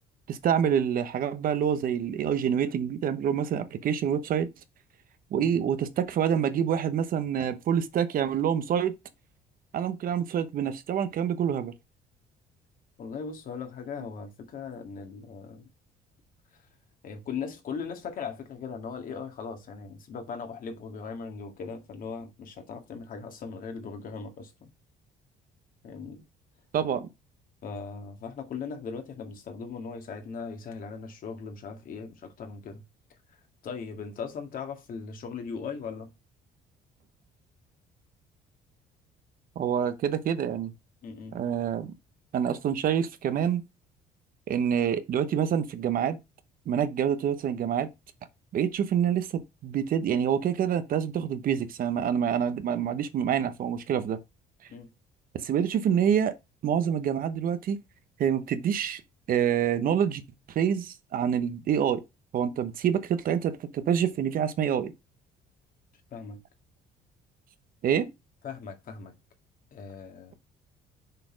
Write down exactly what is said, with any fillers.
تستعمل الحاجات بقى اللي هو زي الاي اي جنريتنج دي، تعمل له مثلا ابلكيشن ويب سايت، وايه وتستكفى بدل ما اجيب واحد مثلا فول ستاك يعمل لهم سايت، انا ممكن اعمل سايت بنفسي. طبعا الكلام ده كله هبل. والله بص هقول لك حاجة، هو على فكرة إن ال- يعني كل الناس كل الناس فاكرة على فكرة كده إن هو ال إيه آي خلاص، يعني سيبك بقى، أنا بروح ليه بروجرامرنج وكده، فاللي هو مش هتعرف تعمل حاجة أصلا من غير البروجرامر أصلا، فاهمني؟ طبعا. ف- فاحنا كلنا دلوقتي احنا بنستخدمه ان هو يساعدنا، يسهل علينا الشغل، مش عارف ايه، مش اكتر من كده. طيب انت اصلا تعرف الشغل اليو اي ولا؟ هو كده كده يعني. م-م. آه انا اصلا شايف كمان ان دلوقتي مثلا في الجامعات، مناهج جوده مثلا الجامعات، بقيت تشوف انها لسه بتد يعني. هو كده كده انت لازم تاخد البيزكس، انا ما انا ما انا ما ما عنديش مانع في مشكله في ده. م. بس بقيت اشوف ان هي معظم الجامعات دلوقتي هي ما بتديش نولج بيز عن الاي اي. هو انت بتسيبك تطلع انت تكتشف ان في حاجه اسمها اي اي. فاهمك. ايه. فاهمك فاهمك. آه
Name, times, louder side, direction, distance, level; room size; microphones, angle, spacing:
voice 1, 0.3-4.5 5.3-9.0 9.7-11.7 26.7-27.1 39.6-40.7 41.3-41.9 42.3-43.6 44.5-46.2 46.7-47.9 48.5-54.2 55.4-56.3 56.6-57.8 58.2-59.0 59.3-60.2 60.5-62.0 62.3-64.9 67.8-68.1, right 8 dB, 55° right, 1.0 m, -27 dB
voice 2, 13.0-15.7 17.0-24.7 25.8-26.3 27.6-32.8 33.3-33.4 33.6-36.1 41.0-41.4 54.7-54.9 66.1-66.4 68.4-69.1 69.7-70.3, left 5 dB, 55° left, 2.0 m, -39 dB
6.7 x 4.3 x 5.0 m
cardioid pair, 110°, 17 cm